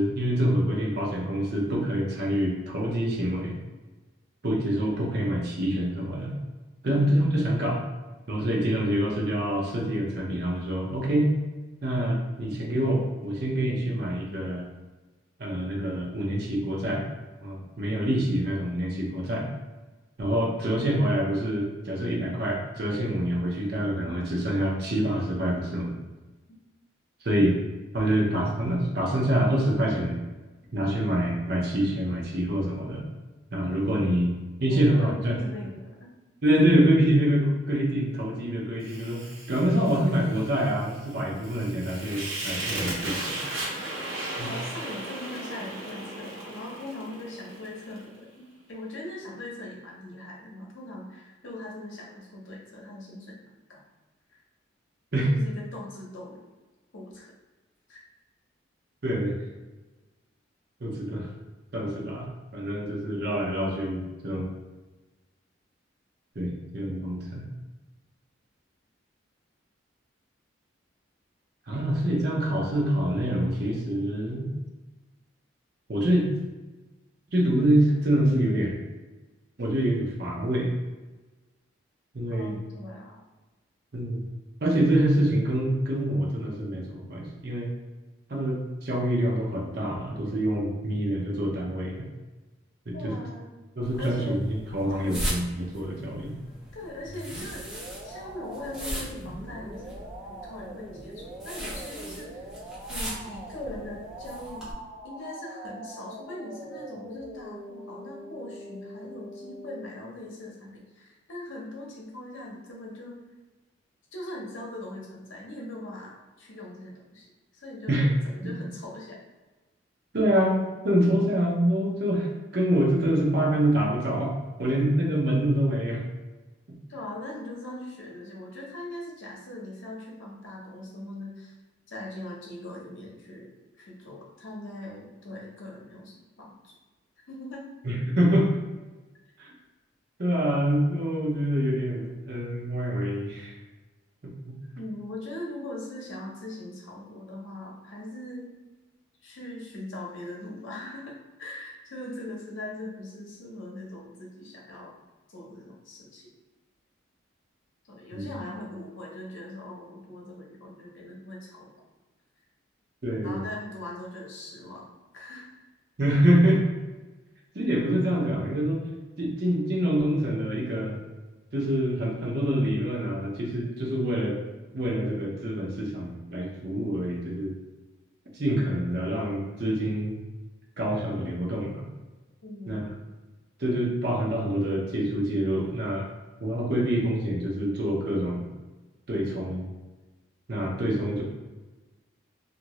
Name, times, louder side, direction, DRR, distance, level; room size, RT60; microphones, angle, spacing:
voice 1, 0.0-3.5 4.4-6.3 6.8-7.8 8.3-11.3 11.8-14.7 15.4-17.1 17.4-19.5 20.2-25.9 27.2-27.5 27.9-30.2 30.7-33.0 33.5-34.3 34.6-35.3 36.4-43.4 44.4-44.5 55.1-55.3 59.0-59.4 60.8-61.3 61.7-62.3 62.5-64.5 66.3-67.4 71.7-74.5 75.9-76.3 77.3-78.8 79.6-80.7 82.1-82.5 83.9-84.2 84.6-87.7 88.3-92.1 92.9-93.2 93.8-96.3 117.9-118.1 118.4-118.5 120.1-126.0 137.8-138.5 139.4-139.5 140.2-143.5 144.2-144.6 158.1-158.2 163.0-163.4 166.0-166.7 167.5-168.9 169.2-171.0 171.5-174.4 174.7-177.5 178.3-180.1 180.8-181.8 182.7-182.8 183.6-186.1 186.4-188.5 189.1-189.7 190.5-191.2, right 1 dB, 50° right, -2 dB, 0.7 m, -26 dB
voice 2, 34.6-36.1 44.4-53.4 53.7-53.8 55.3-56.4 56.9-57.3 57.9-58.0 82.3-83.2 92.9-93.5 94.0-94.4 94.9-95.3 96.7-97.6 98.0-102.4 102.9-104.7 105.0-113.2 114.1-117.3 117.5-118.0 118.2-119.2 126.9-131.5 131.9-136.8 137.2-137.6 144.8-148.5 149.2-155.0 155.3-156.3 157.9-161.7 163.2-164.9 165.1-165.6 166.4-166.5 182.4-183.0, left 1 dB, 70° left, -2 dB, 0.7 m, -40 dB
Fire, 38.8-48.0, right 1 dB, 80° right, 0.9 m, -36 dB
sound 1, 93.8-104.7, equal, 5° right, 0.8 m, -39 dB
sound 2, 97.1-109.9, right 1 dB, 20° right, 0.4 m, -43 dB
2.7 x 2.6 x 3.0 m, 1.2 s
head